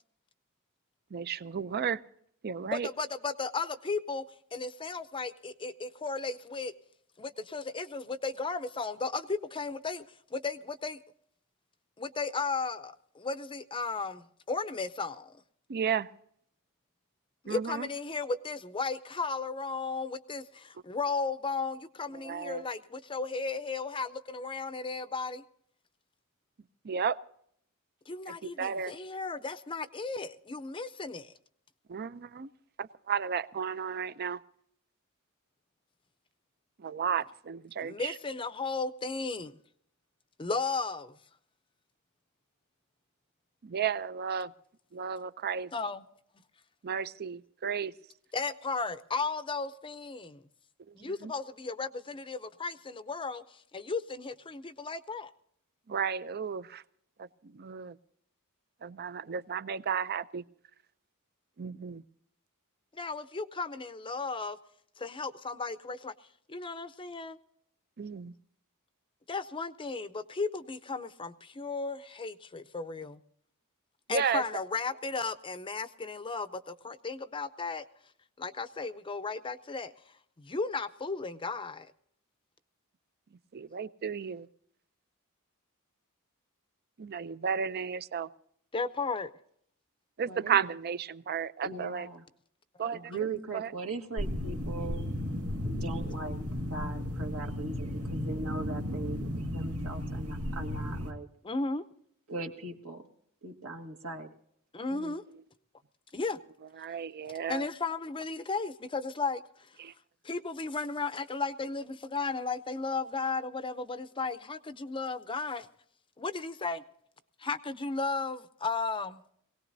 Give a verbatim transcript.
They sure were. You're right. But the, but the, but the other people, and it sounds like it, it, it correlates with with the children of Israel with their garments on. The other people came with they with they with they with they uh what is it um ornaments on. Yeah. You're mm-hmm. coming in here with this white collar on, with this robe on. You coming in right. here like with your head held high, looking around at everybody. Yep. You're not even better. there. That's not it. You missing it. Mm-hmm. That's a lot of that going on right now. A lot in the church. Missing the whole thing. Love. Yeah, love. Love of Christ. Oh. Mercy, grace. That part. All those things. Mm-hmm. You're supposed to be a representative of Christ in the world, and you sitting here treating people like that. Right. Oof. That's, uh, that's not, does not make God happy. Mm-hmm. Now, if you coming in love to help somebody correct somebody, you know what I'm saying? Mm-hmm. That's one thing. But people be coming from pure hatred for real. And yes. trying to wrap it up and mask it in love. But the thing about that, like I say, we go right back to that. You're not fooling God. You see right through you. You know you're better than yourself. That part. This is the condemnation part. I yeah. feel like. Go ahead. Really quick. What if like people don't like God for that reason because they know that they themselves are not, are not like mm-hmm. good people deep down inside? Mm-hmm. Yeah. Right. Yeah. And it's probably really the case because it's like people be running around acting like they living for God and like they love God or whatever. But it's like, how could you love God? What did he say? How could you love um,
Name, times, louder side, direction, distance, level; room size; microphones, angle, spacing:
voice 1, 1.1-2.0 2.4-2.9 15.7-16.1 17.5-17.9 22.1-22.7 26.8-27.2 28.3-28.9 31.9-32.5 32.8-34.4 36.8-38.1 43.6-44.5 44.9-45.7 46.8-47.9 51.0-51.3 55.9-56.8 57.2-58.0 58.8-60.4 61.6-62.0 68.0-68.3 74.1-74.4 83.5-84.5 87.0-88.3 90.2-92.1 92.8-93.0 93.5-93.7 104.9-105.1 106.8-107.7 109.8-109.9, right 7 dB, 45° right, 0.5 m, -33 dB
voice 2, 2.7-4.2 4.5-6.7 7.2-10.0 10.3-11.0 12.0-15.3 17.4-25.4 28.1-31.3 37.8-39.5 40.4-41.1 45.7-46.0 48.3-50.4 51.0-55.3 62.9-64.6 65.0-66.1 66.5-67.4 69.3-73.2 74.1-77.8 78.4-79.9 80.4-81.9 88.7-89.3 91.7-91.8 101.4-101.8 104.7-105.2 106.1-106.4 107.5-109.7 110.2-115.7 116.2-116.8 117.4-119.3, left 4 dB, 25° left, 0.6 m, -35 dB
voice 3, 90.3-90.6 91.6-92.2 92.9-95.1 95.6-96.4 96.7-101.3 102.3-103.0 103.4-104.3, right 3 dB, 70° right, 1.6 m, -39 dB
sound 1, 94.2-101.1, equal, 85° right, 1.9 m, -34 dB
23.0 x 18.0 x 2.7 m
head